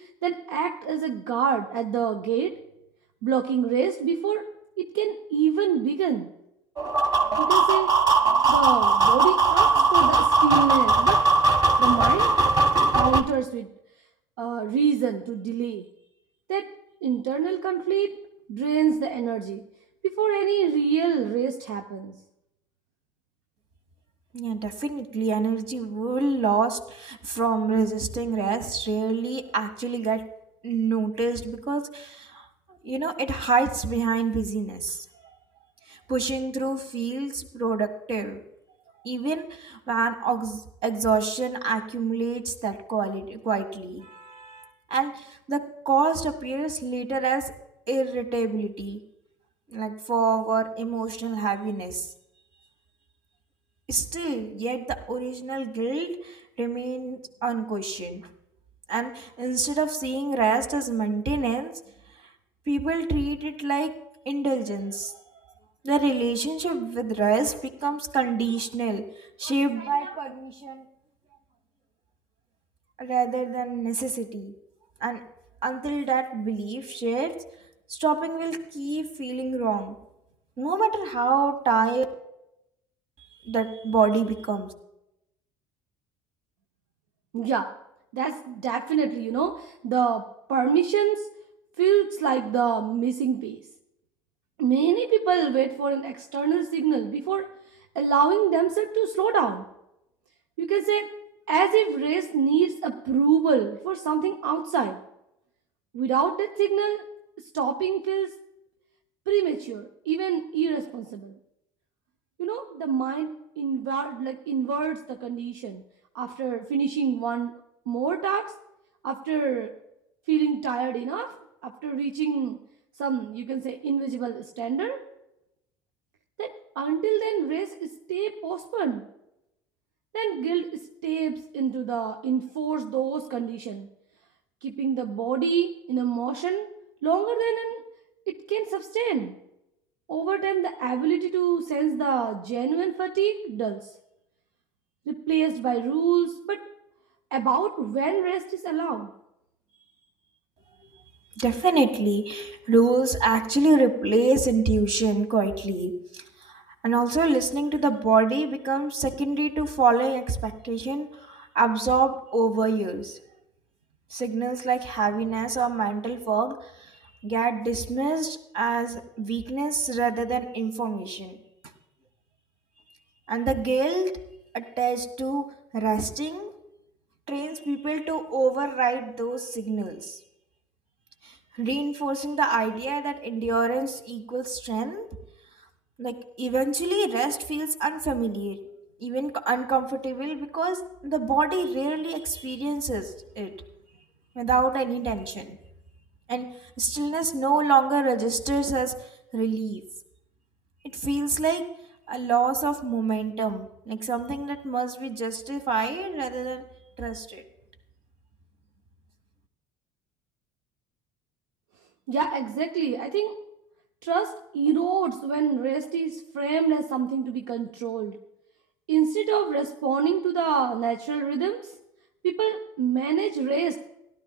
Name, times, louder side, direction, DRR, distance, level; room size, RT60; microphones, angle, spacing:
voice 1, 0.2-2.5 3.2-4.4 4.8-6.3 7.4-7.9 8.5-11.2 11.8-12.3 12.9-13.7 14.4-15.9 16.5-16.7 17.0-18.1 18.5-19.6 20.0-22.1 87.3-87.7 88.1-90.2 90.5-91.2 91.8-93.6 94.6-97.5 98.0-99.6 100.6-101.1 101.5-105.0 105.9-107.0 107.5-108.3 109.3-111.3 112.4-113.3 113.6-115.8 116.1-117.5 117.9-118.4 119.0-119.7 120.3-121.3 121.6-122.6 123.0-125.0 126.4-126.5 126.8-127.7 128.1-129.0 130.1-130.7 131.0-133.9 134.6-136.7 137.0-137.8 138.5-139.3 140.1-143.8 145.1-146.6 147.3-149.1 212.1-213.3 214.0-214.3 214.5-218.2 218.9-221.6 222.2-223.8, right 8 dB, 85° right, 4 dB, 0.7 m, -25 dB
sound 1, 6.8-13.2, right 4 dB, 40° right, 1.4 m, -20 dB
voice 2, 24.3-30.2 30.6-32.4 32.8-35.0 35.2-35.3 35.9-38.4 39.0-45.6 45.8-47.5 47.9-49.0 49.7-52.1 53.9-58.2 58.9-61.7 62.7-63.9 64.2-65.2 65.8-69.0 69.4-70.8 73.0-74.5 75.0-75.2 75.6-77.3 77.9-79.9 80.6-82.0 83.4-84.7 151.4-163.2 164.1-166.9 167.2-171.4 173.3-174.1 174.5-175.4 175.7-176.5 177.3-180.2 181.2-185.1 186.0-188.6 189.0-193.5 194.3-195.6 196.3-196.5 196.8-198.9 199.3-199.8 200.9-201.6 202.1-206.6 207.0-207.4, right 4 dB, 60° right, 8 dB, 1.7 m, -26 dB
17.0 x 11.5 x 2.3 m, 0.84 s
hypercardioid pair, 70°, 11 cm